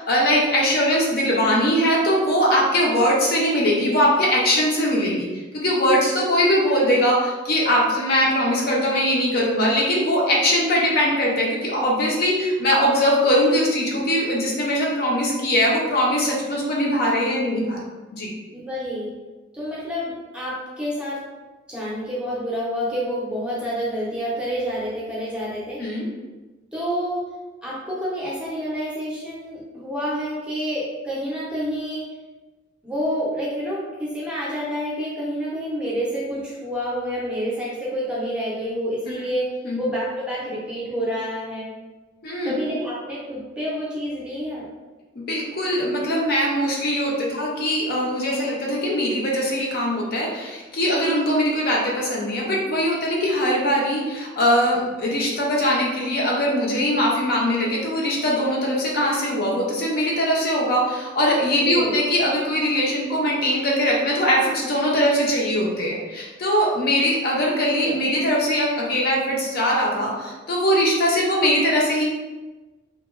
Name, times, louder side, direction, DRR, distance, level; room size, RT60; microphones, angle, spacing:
voice 1, 0.0-5.3 5.5-17.8 18.1-18.3 25.8-26.0 39.6-39.8 42.2-42.5 45.2-72.0, equal, 55° left, -3 dB, 0.5 m, -21 dB
voice 2, 18.5-19.1 19.5-21.2 21.7-25.8 26.7-27.3 27.6-32.0 32.8-41.7 42.4-44.7 61.6-62.0, equal, 5° right, -7 dB, 0.5 m, -28 dB
2.8 x 2.1 x 2.4 m, 1.2 s
head